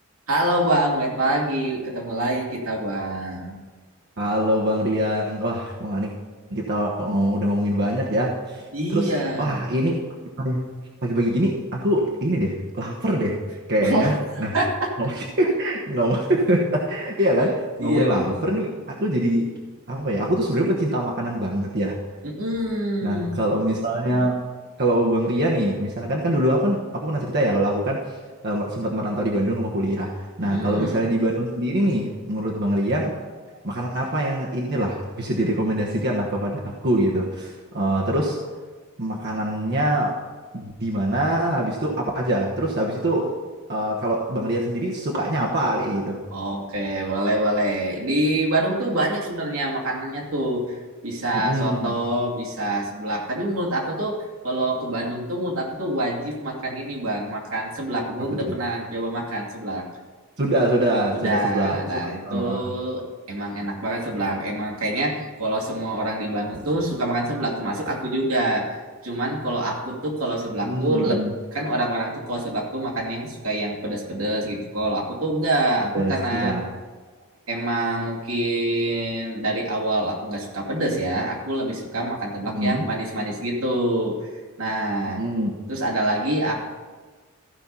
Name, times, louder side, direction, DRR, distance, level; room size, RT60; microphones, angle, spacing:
voice 1, 0.3-3.6 8.7-9.6 13.8-14.1 14.5-15.0 17.8-18.3 22.2-23.3 30.4-31.1 37.9-38.1 46.3-59.9 61.1-76.6 77.5-85.2 85.7-86.7, right 1 dB, 80° right, -2 dB, 2.5 m, -26 dB
voice 2, 4.2-6.1 6.5-9.1 9.4-10.0 10.4-10.6 11.0-13.4 13.7-14.5 15.0-19.5 19.9-22.0 23.0-24.4 24.8-28.2 28.4-33.1 33.6-38.4 39.0-40.2 40.5-43.3 43.7-46.2 51.3-52.0 58.4-58.6 60.4-61.8 62.3-62.6 70.6-71.3 75.9-76.6 82.5-82.8 85.2-85.6, right 1 dB, 50° right, -2 dB, 1.2 m, -24 dB
14.5 x 5.6 x 5.5 m, 1.4 s
head